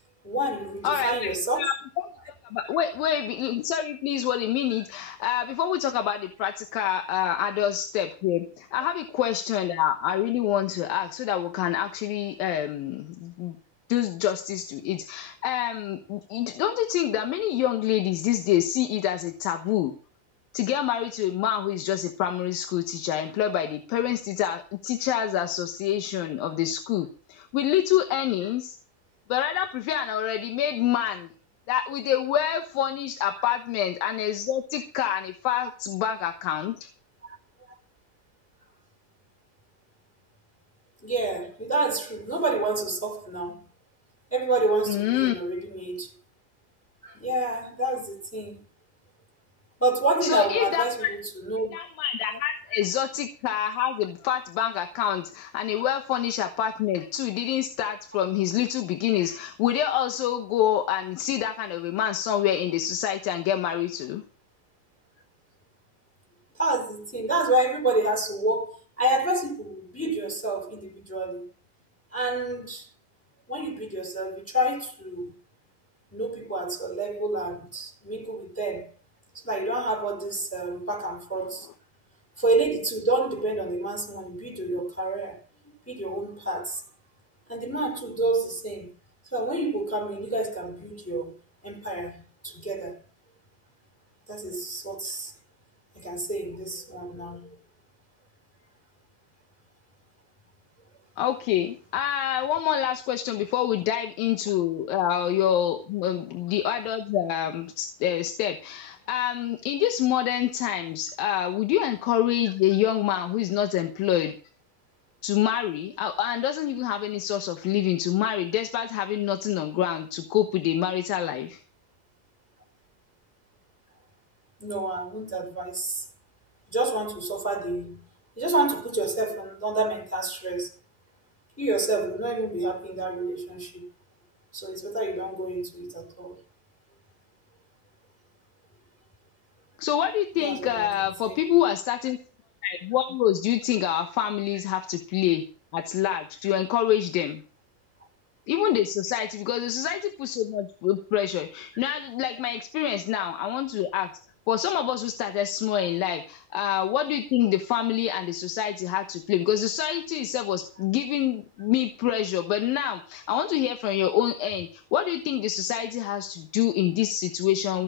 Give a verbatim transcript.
One, you All redefine right. yourself. But wait, wait, be- sorry, please, one minute. Uh, before we talk about the practical uh, adult step here, I have a question that I really want to ask so that we can actually um, do justice to it. Um, don't you think that many young ladies these days see it as a taboo to get married to a man who is just a primary school teacher employed by the Parents Teacher, Teachers Association of the school with little earnings, but rather prefer an already made man that with a well furnished apartment, an exotic car, and a fat bank account? Yeah, that's true. Nobody wants to soft now. Everybody wants to be in Mm. already made. Yeah, that's the thing. But one thing So I would if that advise people to know, that man that has exotic car, has a fat bank account, and a well furnished apartment too didn't start from his little beginnings, would they also go and see that kind of a man somewhere in the society and get married to? that's the thing. That's why everybody has to work. I advise people build yourself individually, and when you build yourself, you try to know people at your level and mingle with them, so that you don't have all this um, back and forth. For a lady too, don't depend on the man's money. Build your career, build your own paths, and the man too does the same. So that when you go come in, you guys can build your empire together. That is what I can say in this one now. Okay. Uh, one more last question before we dive into uh, your um, the adult um, s- uh, step. Um, in these modern times, uh, would you encourage a young man who is not employed to marry uh, and doesn't even have any source of living to marry, despite having nothing on ground to cope with the marital life? No, I wouldn't advise. You just want to suffer the. You just want to put yourself on, under mental stress. You yourself will not even be happy in that relationship. So it's better you don't go into it at all. So, what do you That's think what I can uh, for say. people who are starting, like, what roles do you think our families have to play at large to encourage them? Even the society, because the society puts so much pressure now. Like my experience now, I want to ask for some of us who started small in life, uh what do you think the family and the society had to play? Because the society itself was giving me pressure, but now I want to hear from your own end, what do you think the society has to do in this situation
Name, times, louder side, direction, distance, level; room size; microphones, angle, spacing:
voice 1, 0.2-1.6 37.3-37.4 41.0-43.6 44.3-46.1 47.0-48.6 49.8-51.7 66.6-71.4 72.1-72.9 73.5-75.3 76.1-78.9 79.4-81.7 82.4-85.4 85.6-86.8 87.5-88.9 89.3-91.3 91.6-92.9 94.3-95.3 95.9-97.6 124.6-126.0 126.7-128.1 128.4-130.7 131.6-133.8 134.5-136.4 140.3-141.4, right 2 dB, 5° left, 4.5 m, -28 dB
voice 2, 0.8-1.7 2.5-13.6 13.9-19.9 20.5-28.8 29.3-31.3 31.7-36.9 44.9-45.4 50.2-51.1 51.7-64.2 101.2-114.3 115.2-121.6 139.8-142.2 142.6-145.4 145.7-147.4 148.5-154.1 154.5-167.8, left 11 dB, 85° left, 2.9 m, -26 dB
16.5 x 7.1 x 7.4 m
omnidirectional pair, 4.0 m